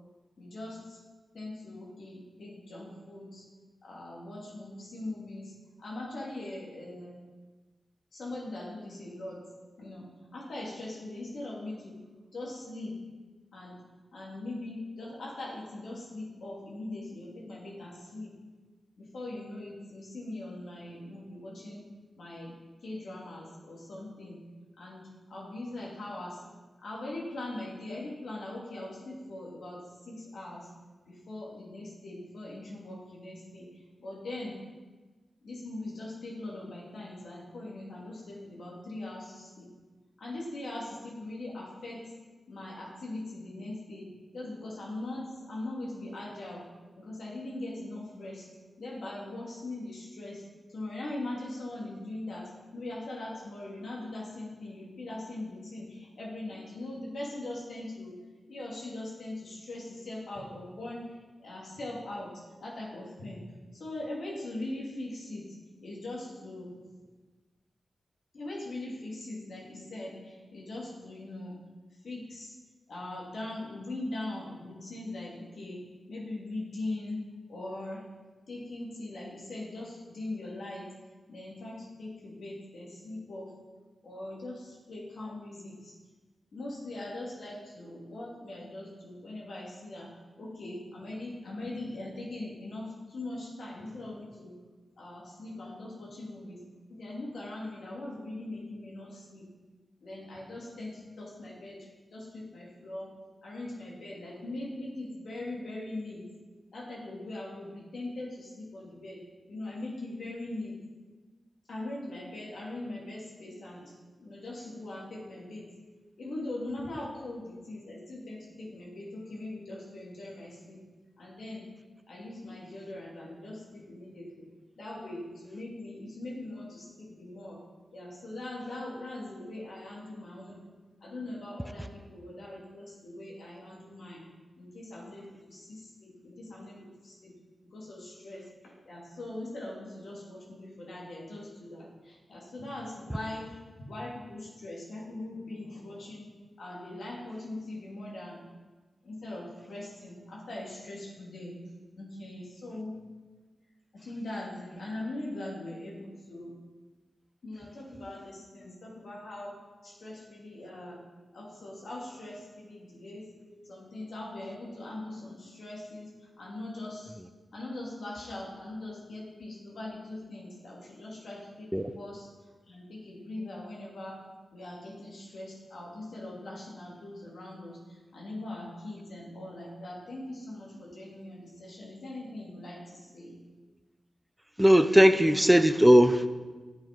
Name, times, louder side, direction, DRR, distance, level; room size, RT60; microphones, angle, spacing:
voice 1, 0.4-1.0 1.3-3.4 3.8-7.2 8.1-9.4 9.8-12.1 12.3-13.0 13.5-13.8 14.1-18.3 19.0-21.8 22.2-22.5 22.8-24.4 24.8-26.5 26.8-30.7 31.1-34.6 35.4-39.7 40.2-42.0 42.5-46.7 47.0-48.5 48.8-50.4 50.7-58.2 58.5-63.4 63.7-65.5 65.8-67.0 68.3-71.6 72.0-72.5 72.9-75.8 76.1-77.2 77.5-78.0 78.5-80.9 81.3-83.5 84.0-85.9 86.5-94.6 95.0-96.6 96.9-99.5 100.0-103.2 103.4-106.3 106.7-109.2 109.5-110.8 111.7-115.7 116.2-120.8 121.2-121.7 122.1-124.5 124.8-127.6 127.9-130.6 131.0-134.2 134.5-137.3 137.6-146.3 146.6-148.4 149.0-151.5 152.0-153.0 153.9-156.6 157.4-161.0 161.3-163.3 163.6-167.2 167.5-172.3 172.7-174.3 174.5-183.4, left 2 dB, 80° left, -3 dB, 3.0 m, -41 dB
voice 2, 184.6-186.3, equal, 10° right, 9 dB, 0.6 m, -19 dB
10.0 x 9.0 x 5.4 m, 1.3 s
cardioid pair, 50°, 0 cm